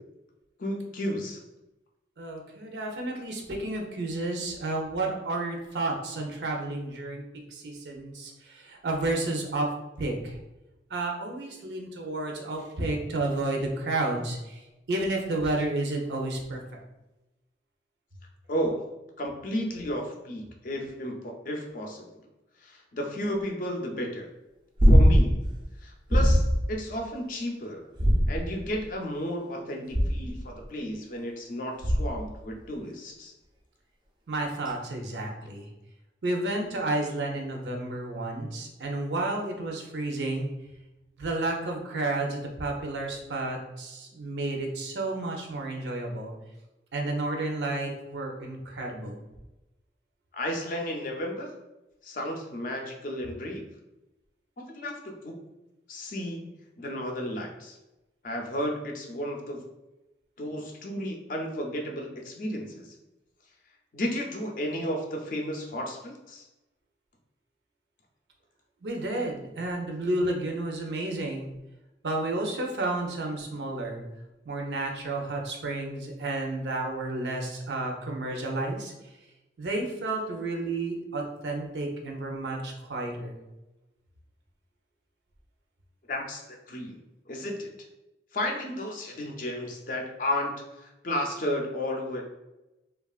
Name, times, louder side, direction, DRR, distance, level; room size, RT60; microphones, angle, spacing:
voice 1, 0.6-1.4 18.5-18.9 19.2-22.1 22.6-24.3 24.9-25.5 25.8-27.9 28.3-33.3 50.3-51.5 52.0-53.7 54.6-55.4 55.9-57.8 58.2-59.6 60.4-62.9 63.9-66.4 86.1-87.0 87.3-87.7 88.3-92.2, equal, 50° left, 2 dB, 0.4 m, -33 dB
voice 2, 2.2-7.2 7.5-9.7 10.0-10.4 10.9-14.6 14.9-16.6 34.3-35.7 36.2-40.5 41.2-46.3 46.9-49.2 68.8-71.5 72.0-74.0 74.5-78.9 79.6-83.4, right 2 dB, 80° right, 1 dB, 0.6 m, -31 dB
sound 1, 24.8-25.4 26.1-26.6 28.0-28.7 29.9-30.4 31.8-32.3 34.7-34.8, equal, 25° right, 0.4 m, -20 dB
3.0 x 2.3 x 2.3 m, 0.99 s
head